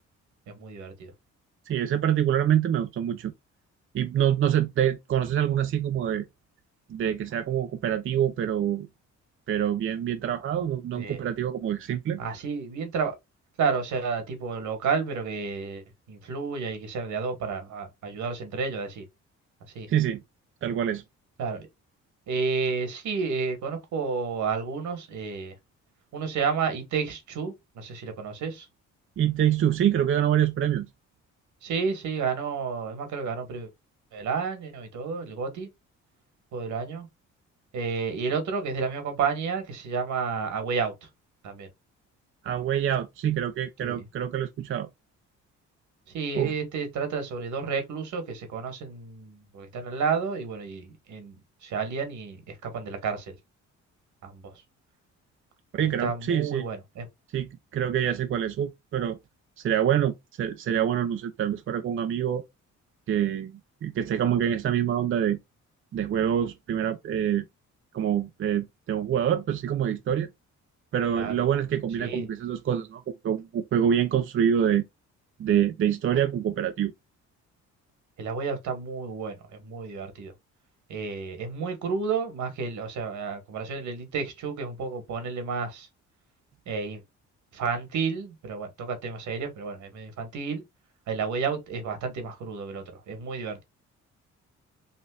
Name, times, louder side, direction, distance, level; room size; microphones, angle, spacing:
voice 1, 0.5-1.1 10.9-11.2 12.2-13.1 13.6-19.0 19.7-19.9 21.4-21.6 22.3-25.5 26.1-28.7 31.6-33.7 34.1-35.7 36.5-37.1 37.7-40.9 41.4-41.7 43.8-44.0 46.1-51.4 51.6-53.3 54.2-54.6 56.0-57.1 71.1-71.3 72.0-72.3 78.2-80.3 80.9-85.9 86.7-87.0 87.5-90.6 91.1-93.6, right 5 dB, 70° right, 1.6 m, -31 dB
voice 2, 1.7-3.3 3.9-6.3 6.9-8.9 9.5-12.2 19.9-20.2 20.6-21.0 29.2-30.9 42.4-44.9 46.4-46.5 55.7-56.7 57.3-59.2 59.6-62.4 63.1-63.5 63.8-65.4 65.9-67.4 67.9-70.3 70.9-74.8 75.4-76.9, right 9 dB, 45° right, 0.5 m, -26 dB
4.2 x 2.5 x 2.3 m
cardioid pair, 90°, 30 cm